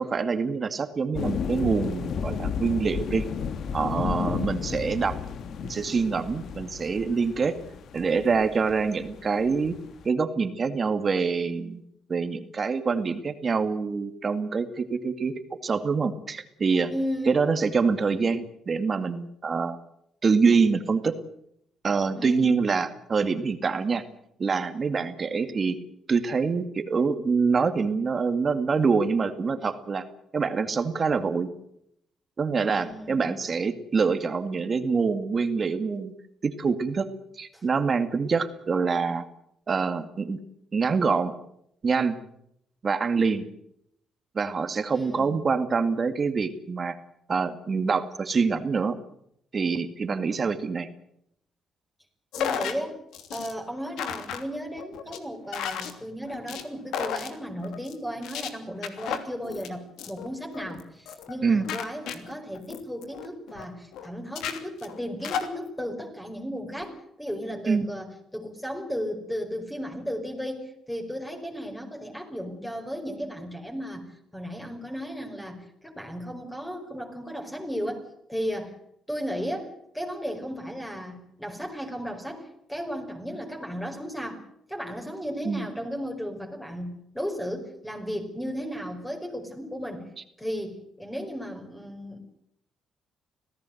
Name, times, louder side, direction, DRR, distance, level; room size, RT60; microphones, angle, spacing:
voice 1, 0.0-3.2 3.7-5.2 5.6-7.5 7.9-9.7 10.0-11.8 12.1-15.3 15.6-16.9 17.3-19.8 20.2-21.1 21.8-24.0 24.4-25.8 26.1-30.0 30.3-31.5 32.4-36.1 36.4-37.1 37.4-39.3 39.7-40.4 40.7-41.3 41.8-42.2 42.8-43.5 44.3-47.0 47.3-49.0 49.5-50.9 61.4-61.7 67.7-67.9 85.5-85.7, right 5 dB, 40° right, 9 dB, 2.2 m, -25 dB
sound 1, 1.1-10.0, left 6 dB, 65° left, 1.6 m, -33 dB
voice 2, 16.9-17.4 22.1-22.6 32.7-33.3 37.5-37.6 44.9-45.4 52.4-53.0 53.3-78.8 79.1-84.4 84.7-90.1 90.4-92.3, equal, 5° left, 2 dB, 5.3 m, -35 dB
sound 2, 52.3-52.7 53.1-53.5 54.0-54.4 54.8-55.2 55.5-55.9 56.2-56.6 56.9-57.3 57.6-57.9 58.2-58.5 58.8-59.7 60.0-60.3 60.5-60.8 61.1-61.3 61.6-63.6 63.9-64.1 64.3-65.5, left 8 dB, 85° left, 2.9 m, -33 dB
26.5 x 17.0 x 7.9 m, 0.75 s
cardioid pair, 90°, 0 cm